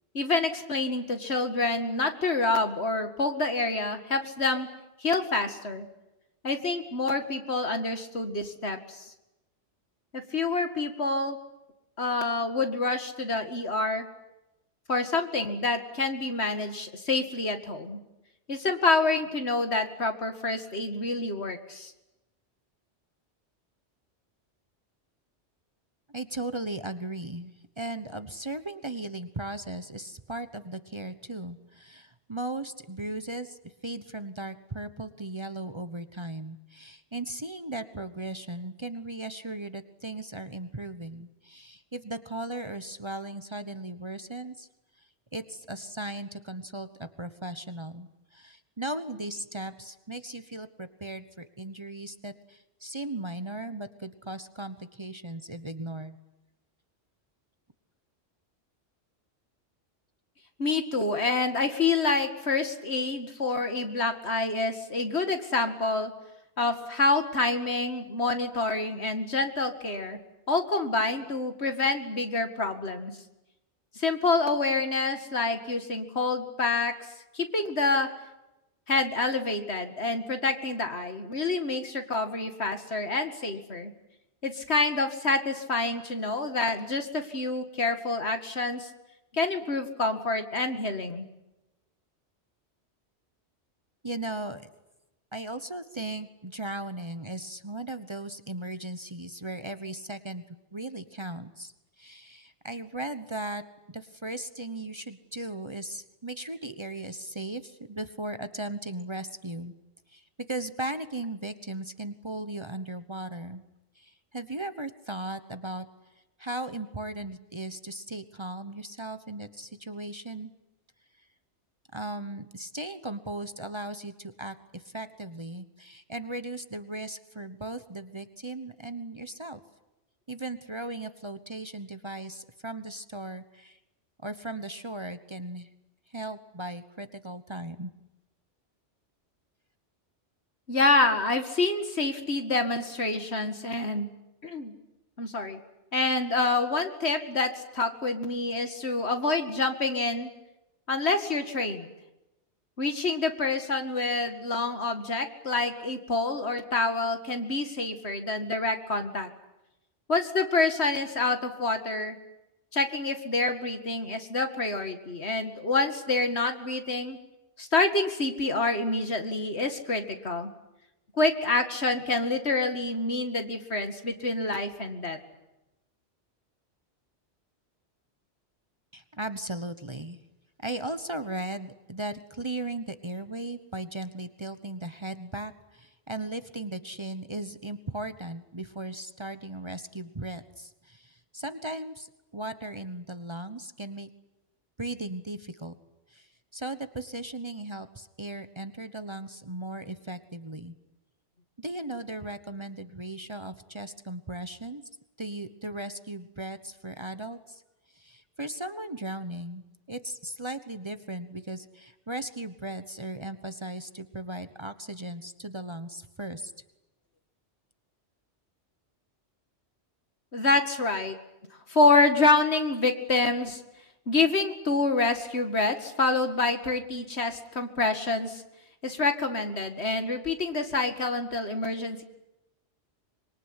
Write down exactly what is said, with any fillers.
Even explaining to children not to rub or poke the area helps them heal faster. I think more people understood these steps. If fewer people uh, would rush to the E R for something that can be managed safely at home. It's empowering to know that proper first aid really works. I totally agree. And observing the healing process is part of the care too. Most bruises fade from dark purple to yellow over time, and seeing that progression can reassure you that things are improving. If the color or swelling suddenly worsens, it's a sign to consult a professional. Knowing these steps makes you feel prepared for injuries that seem minor but could cause complications if ignored. Me too, and I feel like first aid for a black eye is a good example of how timing, monitoring, and gentle care all combine to prevent bigger problems. Simple awareness like using cold packs, keeping the head elevated, and protecting the eye really makes recovery faster and safer. It's kind of satisfying to know that just a few careful actions can improve comfort and healing. You know, I also think drowning is one of those emergencies where every second really counts. I read that the first thing you should do is make sure the area is safe before attempting rescue, because panicking victims can pull you underwater. Have you ever thought about how important it is to stay calm yourself in that situation? Um, staying composed allows you to act effectively and reduce the risk for both the victim and yourself. Even throwing a flotation device from the store or from the shore can help by critical time. Yeah, I've seen safety demonstrations and I'm sorry. And uh, one tip that stuck with me is to avoid jumping in unless you're trained. Reaching the person with long object like a pole or towel can be safer than direct contact. Once the person is out of water, checking if they're breathing is the priority. And once they're not breathing, starting C P R immediately is critical. Quick action can literally mean the difference between life and death. Absolutely. I also read that clearing the airway by gently tilting the head back and lifting the chin is important before starting rescue breaths. Sometimes water in the lungs can make breathing difficult, so the positioning helps air enter the lungs more effectively. Do you know the recommended ratio of chest compressions to, u- to rescue breaths for adults? For someone drowning, it's slightly different because rescue breaths are emphasized to provide oxygen to the lungs first. That's right. For drowning victims, giving two rescue breaths followed by thirty chest compressions is recommended, and repeating the cycle until emergency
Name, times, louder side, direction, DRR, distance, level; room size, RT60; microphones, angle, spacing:
voice 1, 0.1-4.7 5.0-5.9 6.4-9.1 10.1-11.4 12.0-14.1 14.9-18.0 18.5-21.9 60.6-66.1 66.6-70.2 70.5-73.2 74.0-76.9 77.3-78.1 78.9-83.9 84.4-88.9 89.3-91.3 140.7-144.1 144.4-144.7 145.2-145.6 145.9-150.3 150.9-151.9 152.8-159.3 160.1-162.2 162.7-167.2 167.6-170.5 171.1-175.2 220.3-221.1 221.7-223.6 224.1-228.4 228.8-232.0, left 3 dB, 70° left, 7 dB, 2.5 m, -27 dB
voice 2, 26.1-33.6 33.8-44.7 45.3-56.2 94.0-94.7 95.3-100.4 100.7-101.7 102.0-103.6 103.9-109.7 110.1-113.6 114.0-115.9 116.4-120.5 121.9-129.6 130.3-133.8 134.2-135.7 136.1-137.9 178.9-180.2 180.6-194.1 194.8-195.8 196.1-196.3 196.5-200.7 201.6-204.8 205.2-207.6 207.9-216.5, right 2 dB, 25° right, 11 dB, 1.2 m, -37 dB
25.5 x 23.0 x 9.8 m, 0.96 s
omnidirectional pair, 1.2 m